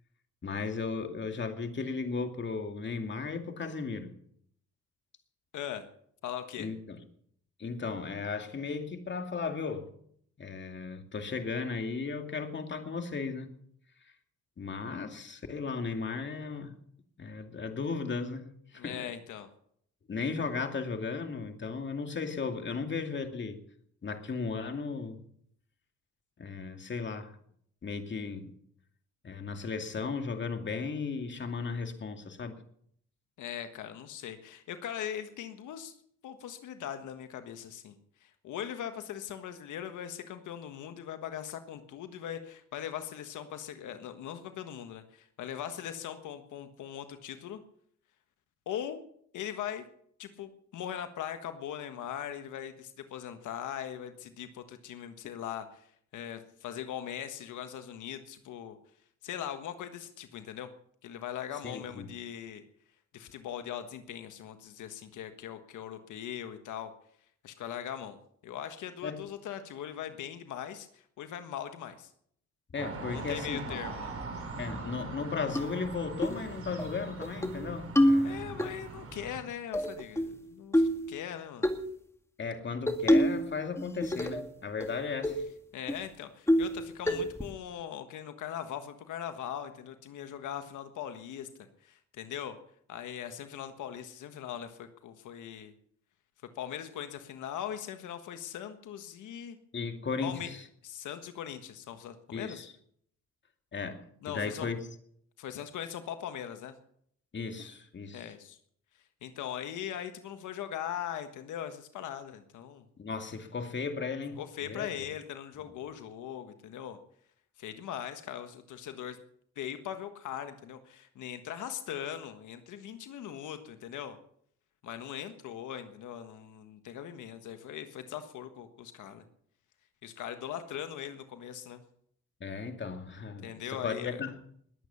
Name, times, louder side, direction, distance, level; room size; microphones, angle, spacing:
voice 1, 0.4-4.1 6.6-7.0 7.6-9.9 10.4-13.5 14.6-16.8 17.2-19.0 20.1-23.6 24.0-25.2 26.4-27.4 27.8-28.5 29.2-32.6 61.6-62.1 69.0-69.2 72.7-73.8 74.6-78.6 82.4-85.4 99.7-100.6 102.3-102.7 103.7-104.8 107.3-108.3 113.0-115.1 132.4-134.4, left 5 dB, 40° left, 2.3 m, -36 dB
voice 2, 5.5-5.9 6.2-6.7 18.8-19.5 33.4-35.9 36.2-47.6 48.7-49.0 49.3-49.8 50.2-55.9 56.1-58.8 59.2-60.7 61.0-62.6 63.1-66.9 67.4-68.2 68.4-72.1 73.1-74.1 78.2-81.7 85.7-91.5 91.8-92.6 92.9-95.7 96.5-99.6 100.2-100.5 100.8-102.7 104.2-104.7 105.4-106.7 108.1-108.6 109.2-112.8 114.4-117.0 117.6-119.2 119.6-124.2 124.8-129.2 130.0-131.8 133.4-134.2, left 10 dB, 80° left, 1.5 m, -40 dB
sound 1, 72.8-79.4, right 3 dB, 50° right, 5.2 m, -41 dB
sound 2, 75.6-75.7 76.2-76.4 76.8-76.9 77.2-77.6 78.0-78.7 79.7-80.4 80.7-81.0 81.6-81.8 82.9-83.5 83.8-84.5 84.8-84.9 85.2-85.5 85.9-86.0 86.5-86.8 87.1-87.5, equal, 10° left, 1.9 m, -26 dB
21.0 x 8.5 x 6.9 m
cardioid pair, 90°, 30 cm